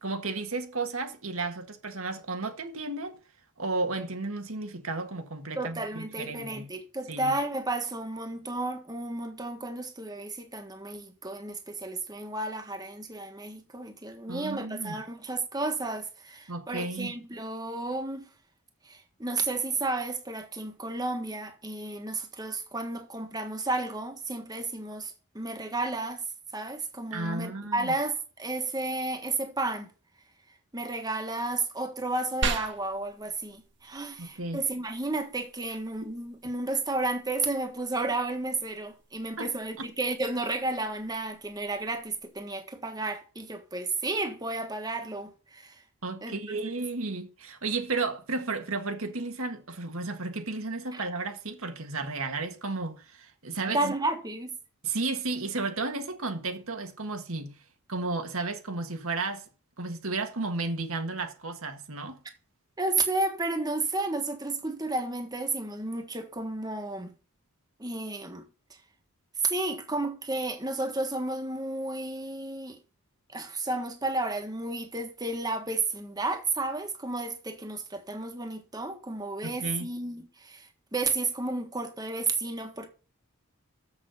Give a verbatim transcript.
como que dices cosas y las otras personas o no te entienden o, o entienden un significado como completamente Totalmente diferente. diferente. Sí. Total, me pasó un montón, un montón cuando estuve visitando México, en especial estuve en Guadalajara, en Ciudad de México, y Dios mío, me Mm, pasaban muchas cosas. ok. Por ejemplo, no sé si sabes, pero aquí en Colombia, eh, nosotros cuando compramos algo, siempre decimos, me regalas, ¿sabes? Como me Ah, regalas ese, ese pan, me regalas otro vaso de agua o algo así. ok. Pues imagínate que en un, en un restaurante se me puso bravo el mesero y me empezó a decir que ellos no regalaban nada, que no era gratis, que tenía que pagar. Y yo, pues sí, voy a pagarlo. Ok. Entonces, Oye, pero, pero, pero, pero ¿por qué utilizan, por, o sea, ¿por qué utilizan esa palabra así? Porque, o sea, regalar es como, ¿sabes? dar gratis. Sí, sí, y sobre todo en ese contexto es como si, como, ¿sabes? Como si fueras, como si estuvieras como mendigando las cosas, ¿no? No sé, pero no sé, nosotros culturalmente decimos mucho como, eh, sí, como que nosotros somos muy, usamos palabras muy desde la vecindad, ¿sabes? Como desde que nos tratamos bonito, como Ok. besi, besi es como un corto de vecino,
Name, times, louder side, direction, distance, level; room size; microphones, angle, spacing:
voice 1, 0.0-3.2 3.6-6.7 7.1-7.3 14.3-15.0 16.5-17.1 27.1-27.9 34.2-34.6 39.4-39.5 39.8-39.9 46.0-53.9 54.8-57.5 57.9-59.5 59.8-62.2 79.4-79.9, right 3 dB, 70° right, 1.7 m, -33 dB
voice 2, 5.6-18.3 18.8-26.2 26.5-29.9 30.7-45.8 46.2-46.6 50.9-51.0 53.6-54.6 62.8-67.1 67.8-68.4 69.4-72.8 73.3-82.9, right 2 dB, 20° right, 1.5 m, -32 dB
sound 1, 32.4-42.4, right 3 dB, 55° right, 1.3 m, -41 dB
7.3 x 6.6 x 7.1 m
head